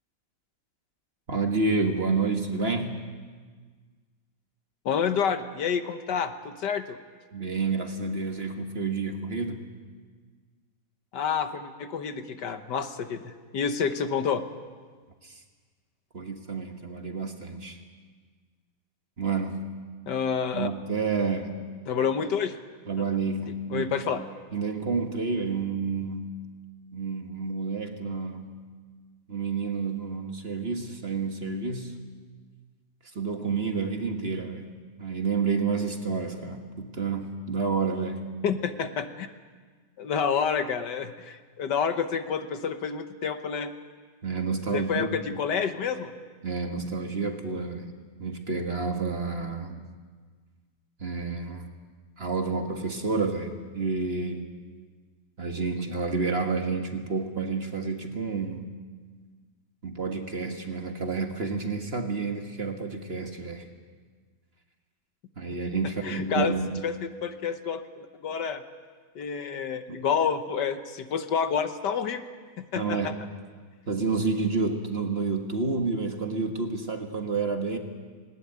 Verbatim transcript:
Fala, Diego. Boa noite, tudo bem? Ô, Eduardo, e aí, como que tá? Tudo certo? Bem, graças a Deus. E aí, como foi o dia corrido? Ah, foi meio corrida aqui, cara. Nossa vida. E eu sei que você contou? Nossa, corrido também, trabalhei bastante. Mano, Ah, até trabalhou muito hoje? trabalhei. Oi, pode falar. Ainda encontrei aí um, um moleque lá, um menino no, no serviço, saindo do serviço, que estudou comigo a vida inteira, velho. Aí lembrei de umas histórias, cara. Puta, da hora, velho. Da hora, cara. É da hora quando você encontra a pessoa depois de muito tempo, né? É, Você foi nostalgia, época de colégio mesmo? é, nostalgia pura, velho. A gente pegava a aula de uma professora, velho, e a gente, ela liberava a gente um pouco pra gente fazer tipo um, um podcast, mas naquela época a gente nem sabia ainda o que era podcast, velho. Aí a gente Cara, se fazia. tivesse feito podcast igual agora, é, igual, é, se fosse igual agora, vocês estavam ricos. Não, é. Fazia uns vídeos de Yout- no, no YouTube, mas quando o YouTube, sabe quando era bem.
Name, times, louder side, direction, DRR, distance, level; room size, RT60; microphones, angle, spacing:
voice 1, 1.3-2.9 7.3-9.7 15.2-15.4 16.1-17.8 19.2-19.7 20.5-21.7 22.9-23.9 24.5-26.4 26.9-28.6 29.3-31.9 33.1-34.7 35.0-38.3 44.2-45.2 46.4-49.8 51.0-51.7 52.2-54.5 55.4-58.7 59.8-63.7 65.4-66.8 69.9-70.0 72.7-73.2 73.9-77.8, right 4 dB, 35° right, 4 dB, 1.7 m, -29 dB
voice 2, 4.8-7.0 11.1-14.4 20.1-20.7 21.9-22.6 23.7-24.2 38.4-39.3 40.0-43.7 44.7-46.1 66.0-66.5 66.8-68.6 69.1-72.2 72.6-73.1, left 7 dB, 70° left, 9 dB, 1.7 m, -29 dB
19.0 x 18.5 x 9.4 m, 1.5 s
omnidirectional pair, 2.0 m